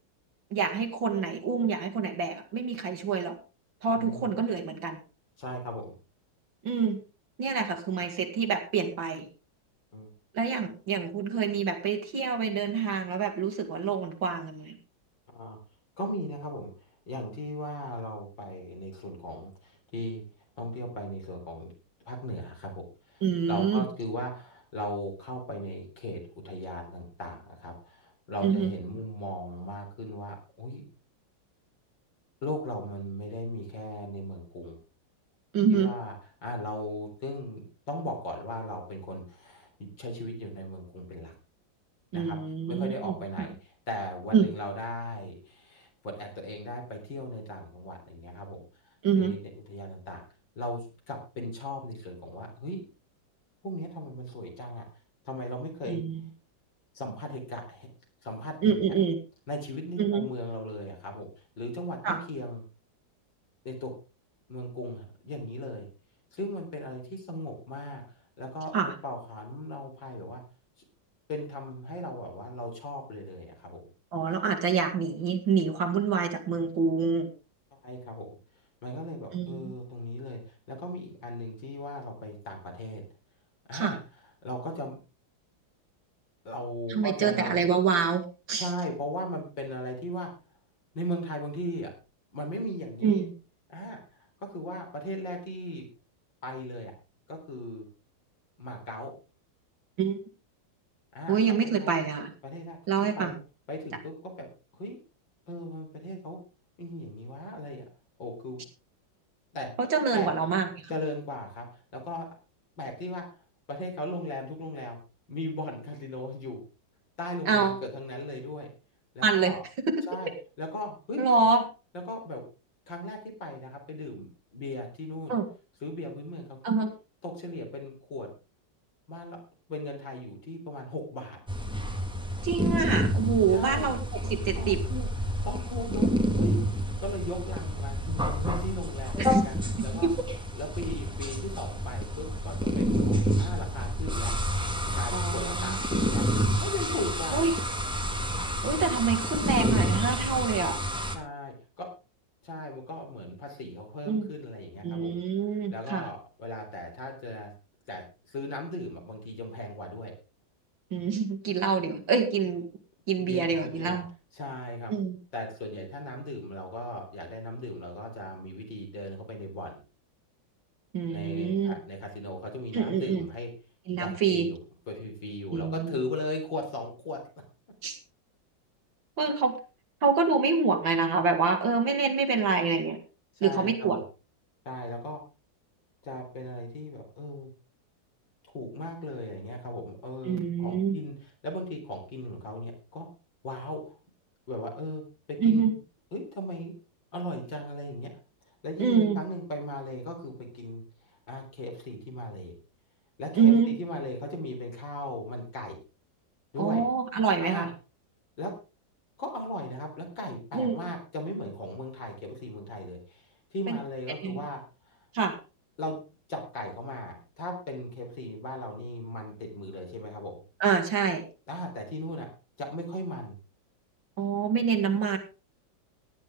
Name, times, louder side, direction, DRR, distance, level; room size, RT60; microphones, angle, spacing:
voice 1, 0.5-3.4 3.8-5.0 6.6-7.0 7.4-9.3 10.3-14.8 23.2-23.9 28.4-28.7 35.5-35.9 42.1-43.5 44.3-44.5 49.0-49.4 55.9-56.2 58.6-59.2 60.0-60.3 62.0-62.2 68.7-68.9 74.1-77.3 79.3-79.6 83.7-84.0 86.9-88.7 93.0-93.3 100.0-100.2 101.3-102.3 102.9-103.4 109.8-110.9 117.5-117.8 119.2-119.5 119.9-120.1 121.2-121.6 125.3-125.5 126.6-126.9 132.4-134.8 139.2-139.4 139.8-140.1 145.1-145.8 147.3-147.6 148.6-150.8 154.1-154.3 154.8-156.1 160.9-162.7 163.1-164.1 164.9-165.2 170.9-171.8 172.7-173.3 173.9-174.5 175.5-175.9 177.8-178.0 179.2-179.5 180.0-183.0 183.4-184.0 190.2-191.0 195.4-195.7 198.8-199.2 203.3-203.8 206.6-207.7 210.5-210.8 213.7-213.8 214.2-214.4 215.1-215.4 220.6-221.2 224.2-225.2, right 5 dB, 75° right, 5 dB, 3.0 m, -26 dB
voice 2, 4.0-4.3 5.4-5.9 9.9-10.1 15.3-15.6 16.0-16.7 17.1-20.2 20.6-21.7 22.1-30.9 32.4-34.8 35.7-36.1 36.4-41.3 42.1-42.4 42.7-48.6 49.1-50.2 50.6-52.8 53.6-54.9 55.2-56.0 56.9-57.9 58.2-58.9 59.5-61.3 61.6-62.6 63.6-63.9 64.5-65.9 66.3-68.0 68.4-70.4 71.3-73.8 77.8-78.3 78.8-83.0 83.7-84.0 84.4-85.0 86.4-87.6 88.5-90.3 90.9-91.9 92.3-93.3 93.7-94.0 94.4-95.9 96.4-96.9 97.3-97.9 98.6-99.1 101.1-101.9 102.4-102.8 103.2-103.3 103.7-104.5 104.7-105.0 105.5-106.4 106.8-107.8 108.2-108.6 109.5-109.7 110.1-110.3 110.9-111.7 111.9-112.4 112.8-113.2 113.7-115.0 115.3-116.6 117.2-118.7 119.1-119.6 120.1-120.3 120.6-121.3 121.9-122.4 122.9-125.4 125.8-126.6 127.2-128.3 129.1-129.4 129.7-131.4 133.5-133.9 134.5-139.6 139.8-140.1 140.6-144.3 144.9-146.2 146.6-147.4 151.1-151.9 152.4-155.2 155.7-157.5 157.9-160.1 163.1-164.0 164.3-164.9 165.3-169.8 171.1-173.5 174.0-174.6 174.9-177.2 183.4-184.0 184.7-185.2 186.0-187.5 188.5-191.1 191.4-193.1 193.4-194.0 194.5-195.0 195.3-195.7 196.1-196.7 197.1-198.1 198.6-200.8 201.3-202.5 203.2-205.8 206.5-206.9 207.4-207.7 208.4-208.5 209.2-214.6 215.8-216.0 216.3-220.4 221.5-222.3 222.6-223.4, left 1 dB, 75° left, 3 dB, 4.6 m, -37 dB
sound 1, 131.5-151.1, equal, 5° right, 1.4 m, -29 dB
18.0 x 10.5 x 3.7 m, 0.32 s
omnidirectional pair, 2.1 m